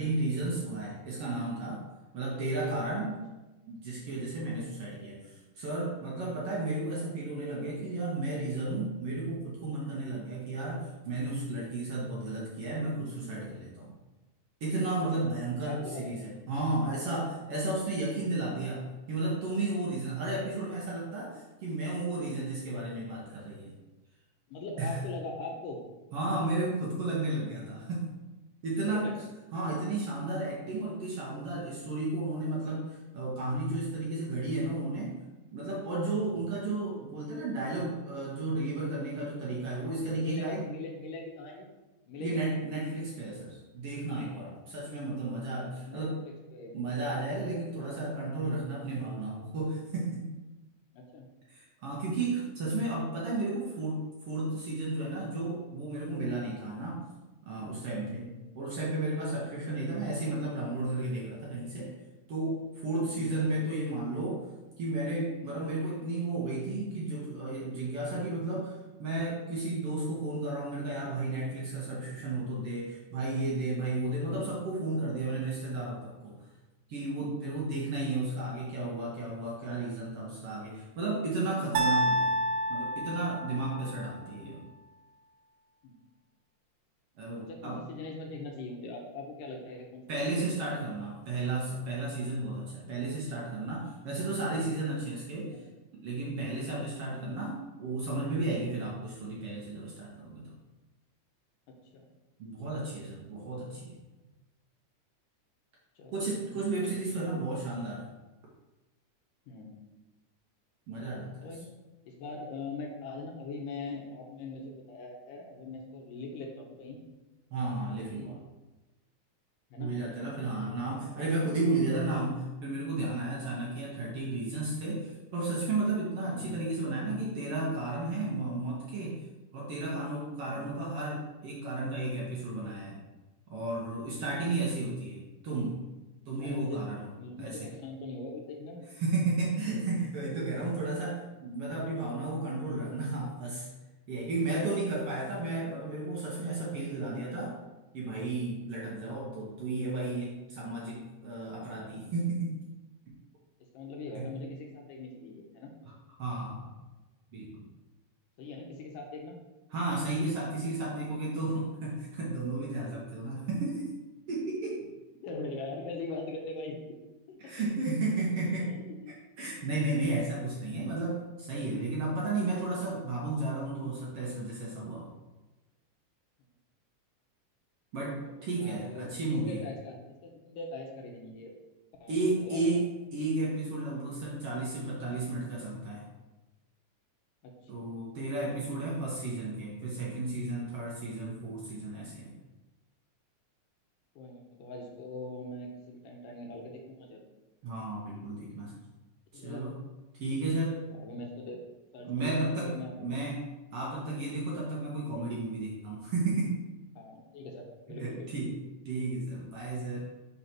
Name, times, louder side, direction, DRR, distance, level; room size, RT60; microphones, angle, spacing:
voice 1, 0.0-1.8 2.1-3.2 3.7-13.9 14.6-23.7 24.8-25.0 26.1-28.1 28.6-29.1 29.5-35.2 35.5-40.6 42.2-46.2 46.7-50.3 51.5-54.0 54.3-57.0 57.5-58.2 58.6-61.9 62.3-64.4 64.8-76.3 76.9-82.4 82.7-84.6 87.2-87.8 90.1-95.6 96.0-100.5 102.4-103.9 106.1-108.1 110.9-111.5 117.5-118.4 119.8-129.2 129.5-133.0 133.5-135.8 136.3-137.1 137.4-137.7 139.0-143.7 144.1-147.5 147.9-152.5 154.2-154.3 156.2-156.7 157.3-157.6 159.7-163.9 164.3-164.9 167.4-168.8 169.4-175.1 177.9-179.6 182.1-186.1 187.7-192.3 197.6-198.8 199.3-199.7 200.1-200.8 202.0-203.4 203.7-206.6 207.9-208.5 208.9-210.0, right 2 dB, 60° right, -4 dB, 1.7 m, -33 dB
voice 2, 15.7-16.1 24.5-25.8 28.9-29.2 36.0-36.4 40.0-41.7 42.1-42.6 45.8-46.8 50.9-51.3 58.0-58.4 59.9-60.1 63.0-63.4 74.2-74.5 84.4-84.6 85.8-86.0 87.4-90.9 95.5-95.6 97.1-97.3 101.7-102.1 106.0-107.5 109.5-109.8 111.4-111.7 112.1-117.0 117.9-118.3 119.7-120.0 121.0-121.3 126.2-126.6 130.4-130.6 136.4-136.8 137.2-138.9 153.7-155.7 158.4-159.4 165.1-167.0 167.3-167.5 168.7-169.1 170.7-170.8 176.4-176.5 178.2-181.5 182.0-182.6 187.7-187.9 191.0-191.2 194.2-197.3 199.3-199.7 200.8-201.6 201.9-202.9 207.0-208.4 209.7-210.0, left 2 dB, 80° left, 1 dB, 2.6 m, -42 dB
sound 1, 81.8-83.9, right 1 dB, 85° right, 2.3 m, -29 dB
5.8 x 4.1 x 5.9 m, 1.1 s
omnidirectional pair, 3.7 m